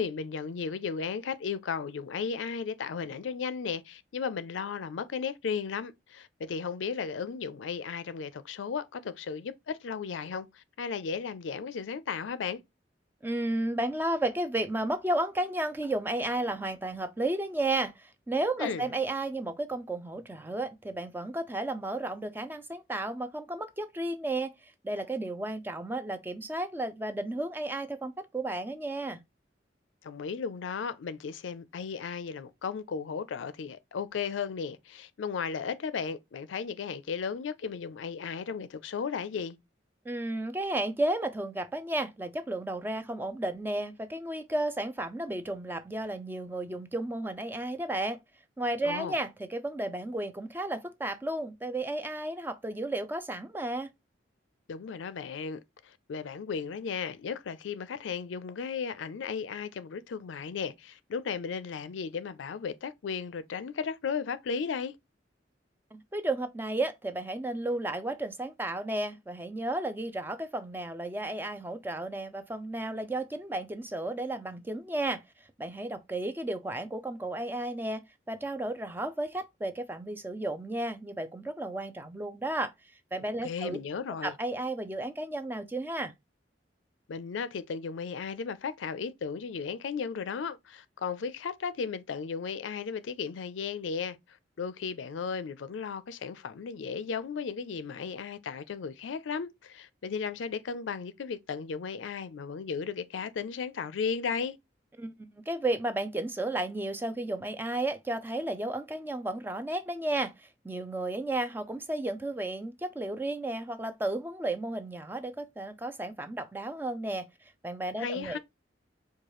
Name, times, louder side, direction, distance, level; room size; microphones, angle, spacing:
voice 1, 0.0-12.6 18.6-18.9 30.0-39.6 48.9-49.1 54.7-64.9 83.4-84.3 87.1-94.2 94.6-104.5 118.0-118.4, left 6 dB, 90° left, 0.4 m, -35 dB
voice 2, 13.2-29.2 40.1-48.2 48.6-53.9 65.9-75.2 75.6-78.0 78.3-82.7 83.1-83.8 84.2-86.1 105.0-117.3 117.6-118.4, right 2 dB, 10° right, 0.3 m, -33 dB
4.7 x 2.3 x 3.0 m
head